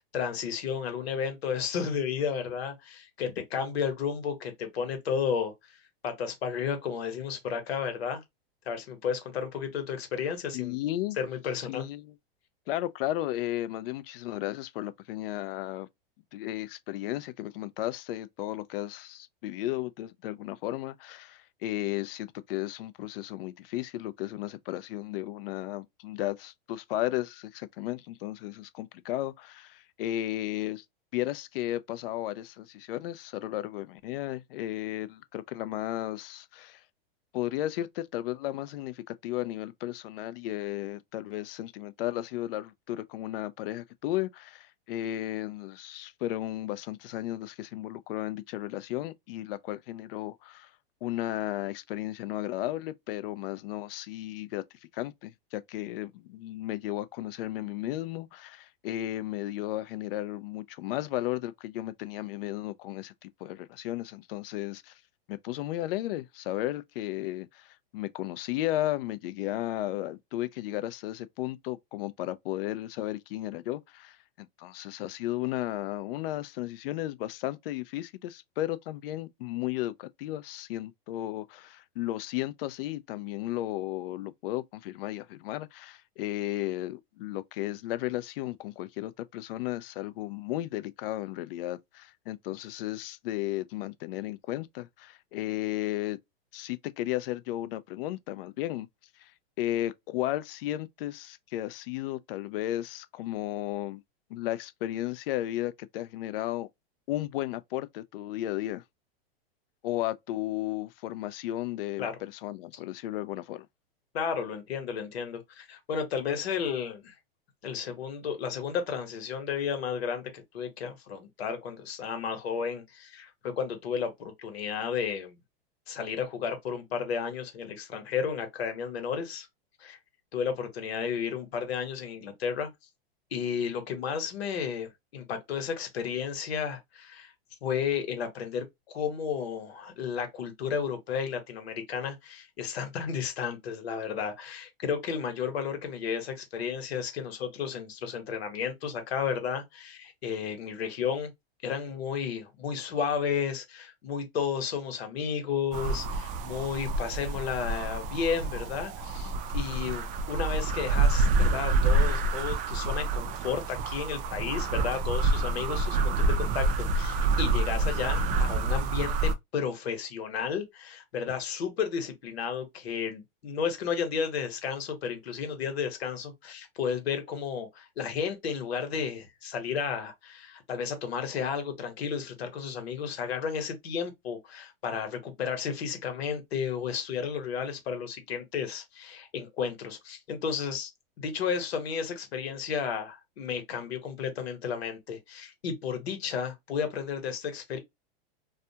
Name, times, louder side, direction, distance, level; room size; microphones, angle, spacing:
voice 1, 0.0-5.5 6.0-8.2 8.7-10.7 11.2-11.9 112.0-112.1 114.1-117.1 117.6-125.4 125.9-129.5 129.8-130.0 130.3-132.7 133.3-137.3 137.6-138.6 138.9-151.3 151.6-190.9 191.2-197.8, left 7 dB, 85° left, 1.1 m, -33 dB
voice 2, 10.5-11.2 11.7-12.2 12.7-15.9 16.3-30.8 31.1-36.8 37.3-50.7 51.0-54.6 54.9-64.9 65.3-96.2 96.5-98.9 99.2-99.3 99.6-104.0 104.3-106.7 107.1-108.8 109.8-113.7, left 15 dB, 65° left, 0.4 m, -34 dB
sound 1, 155.7-169.3, right 2 dB, 25° right, 0.4 m, -27 dB
2.4 x 2.1 x 2.7 m
hypercardioid pair, 130°, 30 cm